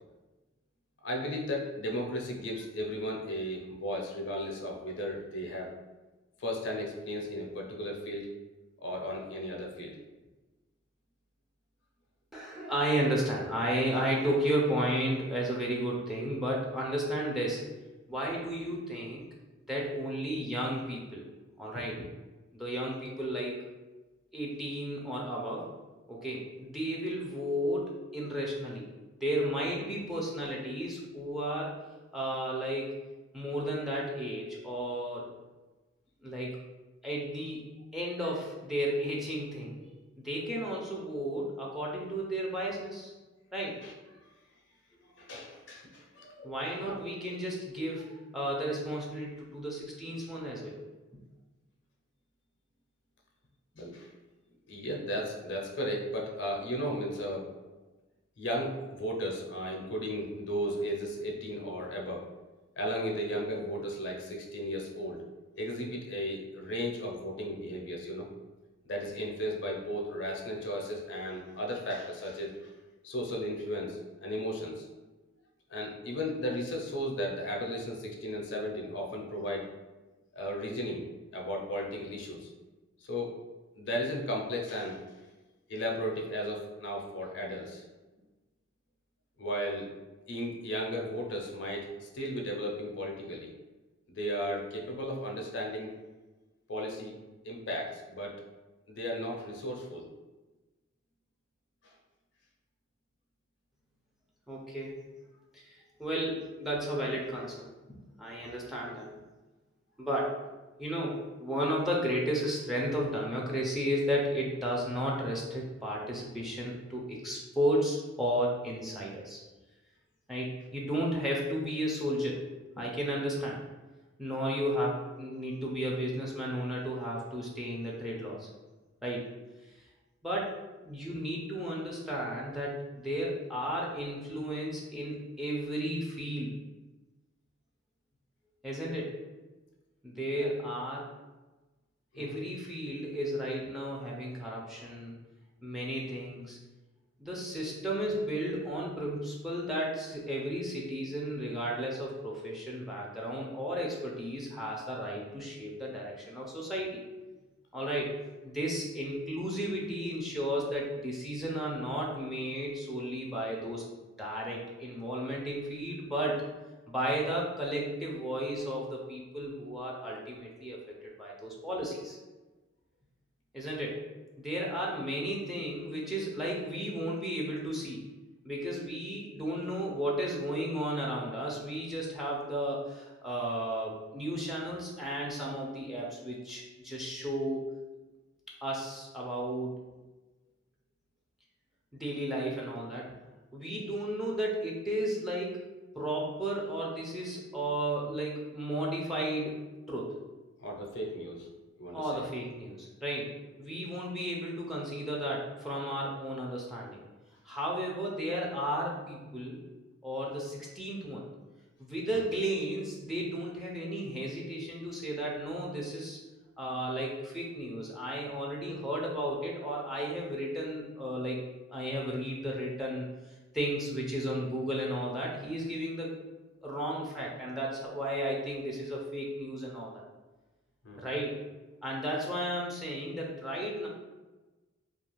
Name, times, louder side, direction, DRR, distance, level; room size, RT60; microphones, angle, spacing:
voice 1, 1.0-5.7 6.4-8.3 8.8-10.0 31.4-31.5 43.8-43.9 45.2-47.0 53.7-54.1 54.7-57.5 58.4-62.2 62.8-65.2 65.6-68.3 68.9-72.7 73.0-74.9 75.7-79.7 80.3-81.1 81.3-82.5 83.0-83.4 83.7-85.0 85.7-87.8 89.4-89.9 90.3-93.5 94.1-95.9 96.7-97.1 97.4-98.4 98.9-100.0 101.8-101.9 140.3-140.5 142.1-142.4 200.6-201.5 201.8-202.2 212.1-212.2 230.8-231.1, equal, 65° left, 1 dB, 0.5 m, -35 dB
voice 2, 12.3-17.7 18.1-19.2 19.7-21.2 21.6-22.0 22.5-23.6 24.3-25.7 26.1-28.9 29.2-31.7 32.1-32.9 33.3-35.3 36.2-36.5 37.0-37.7 37.9-39.8 40.2-43.1 43.5-43.8 46.4-50.8 104.5-105.1 105.5-107.7 108.2-109.1 110.0-110.4 110.8-119.4 120.3-122.4 122.8-123.6 124.2-128.5 129.0-129.2 130.2-130.5 130.8-136.6 138.6-139.1 140.0-141.1 142.2-145.1 145.6-146.6 147.2-157.0 157.7-158.1 158.4-163.8 164.2-166.4 166.9-172.2 173.5-174.0 174.4-178.0 178.4-187.6 188.6-189.7 192.0-193.1 193.5-195.6 195.9-199.6 199.9-200.1 201.9-207.0 207.5-209.6 210.0-211.2 211.8-216.2 216.6-221.4 221.7-223.1 223.5-226.2 226.6-230.0 231.0-231.3 231.8-233.9, equal, ahead, -4 dB, 0.4 m, -33 dB
2.4 x 2.3 x 3.0 m, 1.1 s
head